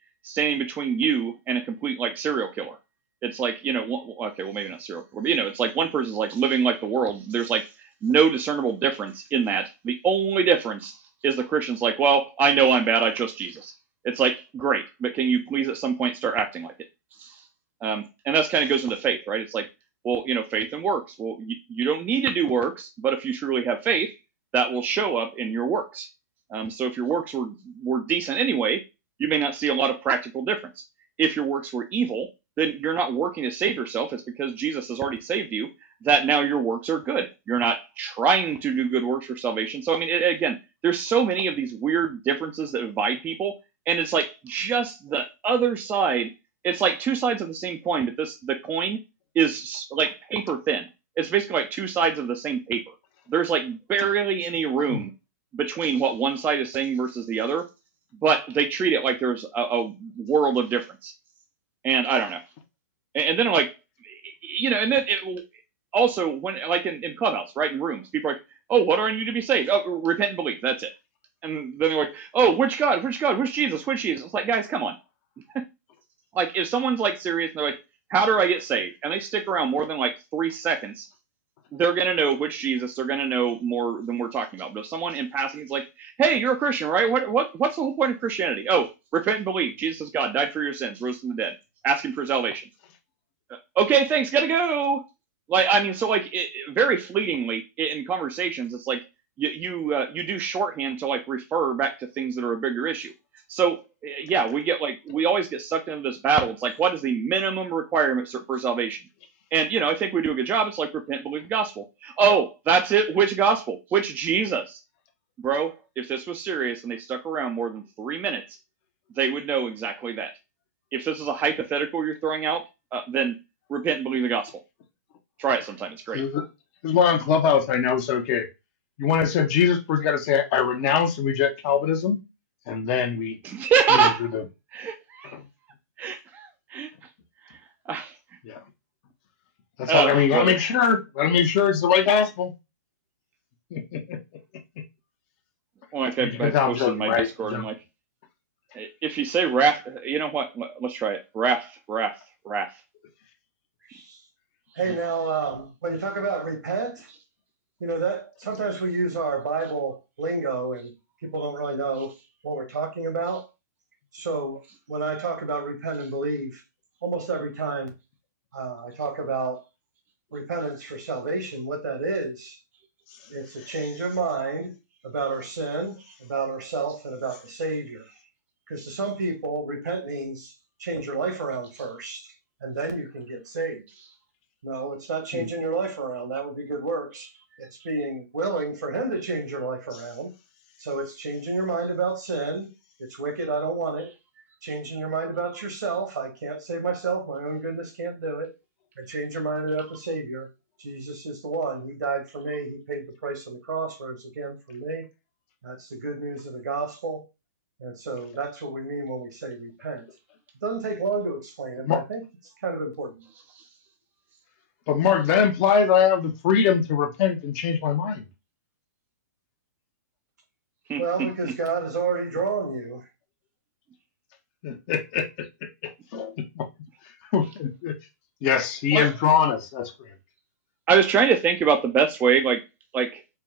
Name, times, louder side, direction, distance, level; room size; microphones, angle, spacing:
voice 1, 0.2-2.8 3.2-7.7 8.0-10.9 11.2-13.7 14.0-16.7 17.2-17.3 17.8-19.7 20.0-24.1 24.5-26.1 26.5-28.8 29.2-30.6 31.2-32.3 32.6-35.7 36.0-40.6 40.8-43.6 43.9-46.3 46.6-49.0 49.4-50.9 51.2-52.9 53.3-55.1 55.5-57.7 58.2-61.1 61.8-62.4 63.1-63.7 64.0-65.4 65.9-68.4 68.7-70.9 71.4-75.0 75.5-75.6 76.3-77.8 78.1-81.1 81.7-91.5 91.8-92.6 93.8-95.0 95.5-99.0 99.4-103.1 103.5-109.0 109.5-114.8 115.4-118.5 119.2-120.3 120.9-122.6 122.9-123.3 123.7-124.5 125.4-126.2 133.4-134.3 134.7-135.3 136.0-136.9 137.9-138.1 139.9-140.7 145.9-147.7 148.7-152.2 152.4-152.7 220.9-221.0 221.4-221.5 228.9-229.1 230.9-232.6 232.9-233.2, right 6 dB, 20° right, 0.5 m, -25 dB
voice 2, 126.1-126.5 126.8-128.5 129.0-132.2 132.7-133.4 133.9-134.4 135.3-135.4 138.4-138.6 139.8-142.5 143.7-144.2 146.2-147.6 154.9-155.0 185.3-185.5 211.8-212.0 214.9-218.2 224.6-225.3 226.1-226.7 227.3-228.0 228.4-229.9, left 7 dB, 40° left, 0.9 m, -22 dB
voice 3, 154.7-157.1 157.8-160.9 161.2-162.1 162.4-163.5 164.1-164.6 164.9-166.6 167.0-167.9 168.5-169.6 170.3-172.6 173.3-174.8 175.0-178.0 178.7-180.5 180.8-182.3 182.6-183.8 184.6-187.3 187.6-190.3 190.8-192.7 193.0-194.1 194.6-198.5 199.0-200.5 200.8-205.1 205.6-207.3 207.8-210.0 210.6-212.2 212.6-213.2 221.0-223.0, right 4 dB, 75° right, 1.7 m, -30 dB
4.5 x 2.3 x 3.6 m
hypercardioid pair, 130°, 10 cm